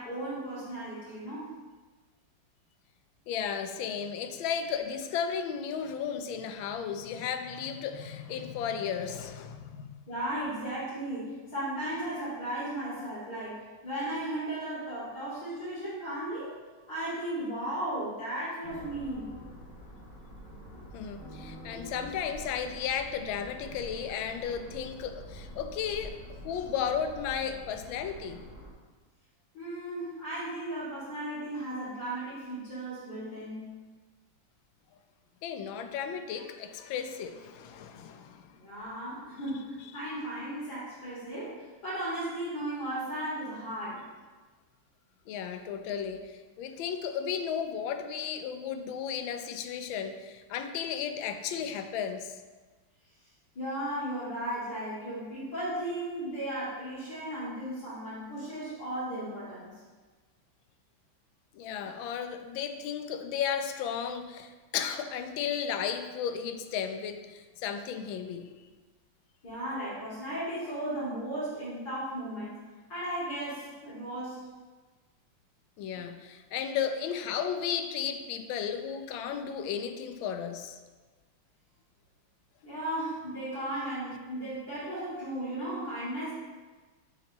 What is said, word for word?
own personality, you know. Yeah, same. It's like discovering new rooms in a house you have lived in for years. Yeah, exactly. Sometimes I surprise myself, like when I handle a tou- tough situation calmly, I think, wow, that was me. Mhm. And sometimes I react dramatically and uh, think, okay, who borrowed my personality? Hmm, I think your personality has a dramatic features built in. Hey, not dramatic, expressive. Yeah, and mine is expressive, but honestly, knowing ourselves is hard. Yeah, totally. We think we know what we would do in a situation until it actually happens. Yeah, you're right. Like uh, people think they are patient until someone pushes all their buttons. Yeah, or they think they are strong until life hits them with something heavy. Yeah, like personality shows the most in tough moments, and I guess it was. Yeah, and uh, in how we treat people who can't do anything for us. Yeah, they can't, and they, that was a true, you know, kindness.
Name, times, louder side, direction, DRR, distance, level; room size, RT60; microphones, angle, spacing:
voice 1, 0.0-1.5 10.1-13.6 13.8-16.5 16.9-19.3 29.5-33.8 38.5-44.0 53.5-59.8 69.4-72.6 72.9-74.4 82.6-86.3, right 1 dB, 55° left, -11 dB, 2.7 m, -35 dB
voice 2, 3.3-9.9 20.9-28.4 35.4-38.5 45.3-52.3 61.5-68.5 75.8-80.8, left 7 dB, 85° left, 8 dB, 1.4 m, -34 dB
sound 1, 18.6-28.7, equal, 30° left, 1.9 m, -46 dB
6.7 x 6.3 x 2.9 m, 1.3 s
omnidirectional pair, 2.1 m